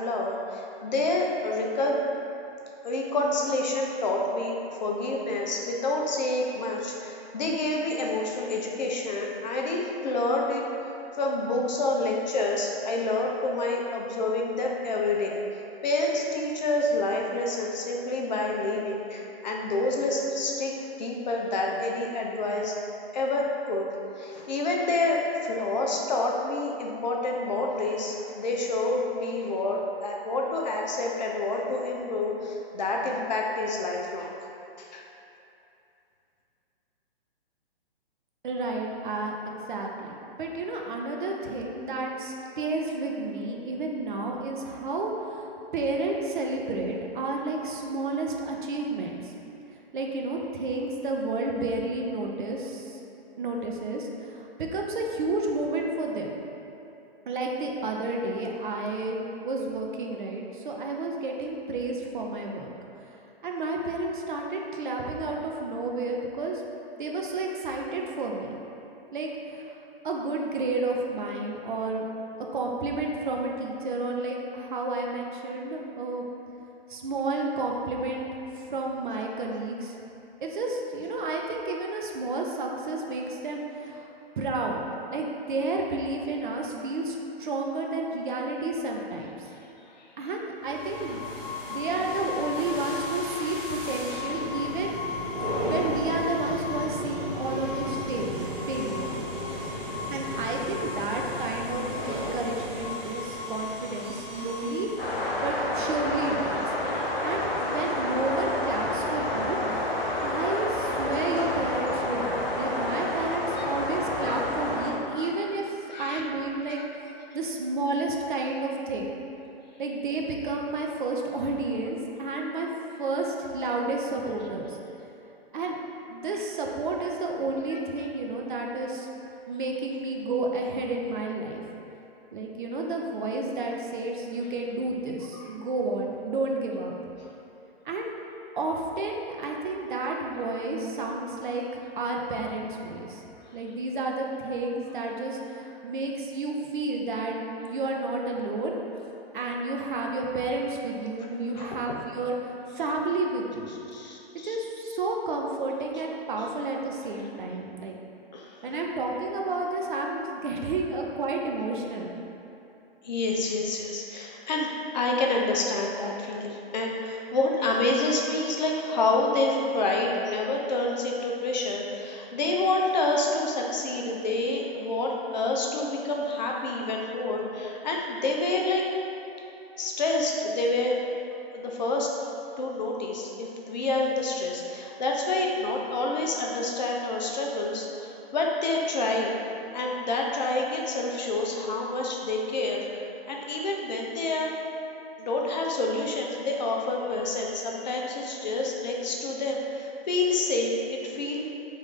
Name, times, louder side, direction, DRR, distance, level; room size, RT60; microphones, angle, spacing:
voice 1, 0.0-2.0 2.8-22.7 23.1-23.9 24.2-34.3 34.8-35.0 89.9-90.1 99.3-99.7 106.8-107.3 113.6-113.8 114.2-114.4 115.1-115.3 115.9-116.2 116.7-116.8 127.7-127.8 135.3-135.5 151.5-152.0 153.9-154.6 158.3-158.7 163.0-164.7 164.9-178.8 179.8-181.0 181.5-182.1 182.6-189.4 189.7-194.5 195.2-201.4, left 2 dB, 45° left, 0 dB, 0.5 m, -28 dB
voice 2, 38.4-45.5 45.7-49.3 49.9-53.0 53.4-56.4 57.3-62.7 63.4-66.6 67.0-68.5 69.1-69.8 70.0-72.1 72.5-76.2 76.9-78.3 78.7-80.0 80.4-84.1 84.4-84.8 85.1-89.4 90.2-91.2 91.7-95.0 95.6-99.1 100.1-105.2 105.4-106.7 107.2-109.9 110.2-115.7 116.0-119.1 119.8-122.7 123.0-124.8 125.5-125.8 126.1-129.1 129.5-131.7 132.3-137.0 137.9-138.1 138.5-141.7 142.0-143.2 143.5-148.7 149.3-153.7 154.4-158.0 158.6-162.1, right 2 dB, 55° right, 0 dB, 0.5 m, -31 dB
sound 1, 90.7-105.4, left 1 dB, 35° right, 1.0 m, -34 dB
sound 2, 105.0-114.9, left 1 dB, 65° left, 1.0 m, -29 dB
3.5 x 2.5 x 3.6 m, 2.8 s
figure-of-eight pair, 130°, 31 cm